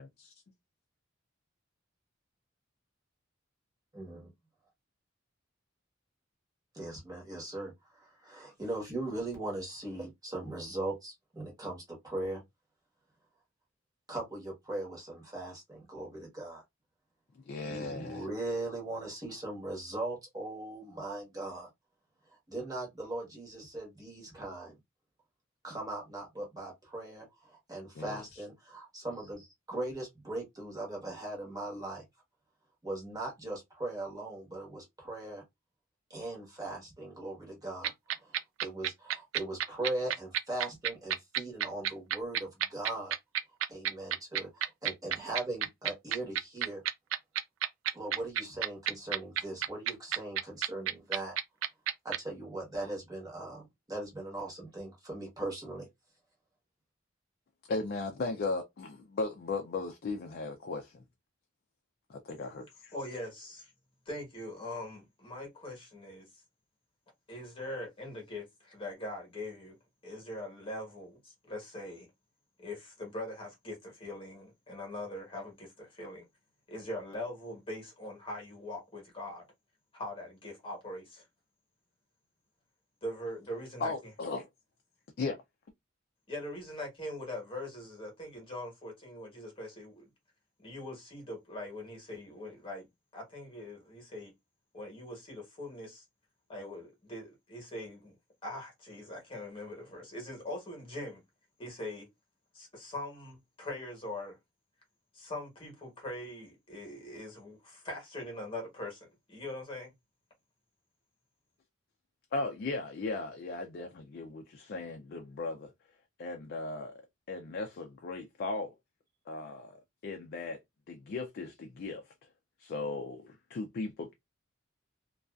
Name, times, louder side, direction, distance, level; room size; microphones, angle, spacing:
voice 1, 3.9-4.3 6.7-12.4 14.1-16.6 17.7-21.7 22.3-24.7 25.6-32.0 32.8-35.4 36.1-43.1 43.7-46.8 47.9-51.4 52.0-53.6 53.9-55.9, right 2 dB, 20° right, 1.0 m, -39 dB
voice 2, 17.5-18.3 28.0-28.4 57.7-61.0 62.1-62.9 83.8-84.5 85.2-85.4 112.3-115.7 116.2-117.0 117.3-118.7 119.3-119.7 120.0-120.6 120.9-122.0 122.6-124.1, left 3 dB, 50° left, 0.4 m, -37 dB
sound 1, 37.8-52.2, right 11 dB, 75° right, 0.3 m, -30 dB
voice 3, 62.9-63.7 64.1-66.3 67.3-69.8 70.0-72.1 72.6-76.2 76.7-79.4 79.9-81.2 83.0-83.9 86.3-90.1 90.6-92.9 93.1-94.3 94.7-96.0 96.5-98.1 98.4-101.2 101.6-102.1 102.5-104.4 105.1-109.9, left 1 dB, 25° left, 1.0 m, -42 dB
2.4 x 2.3 x 2.2 m
head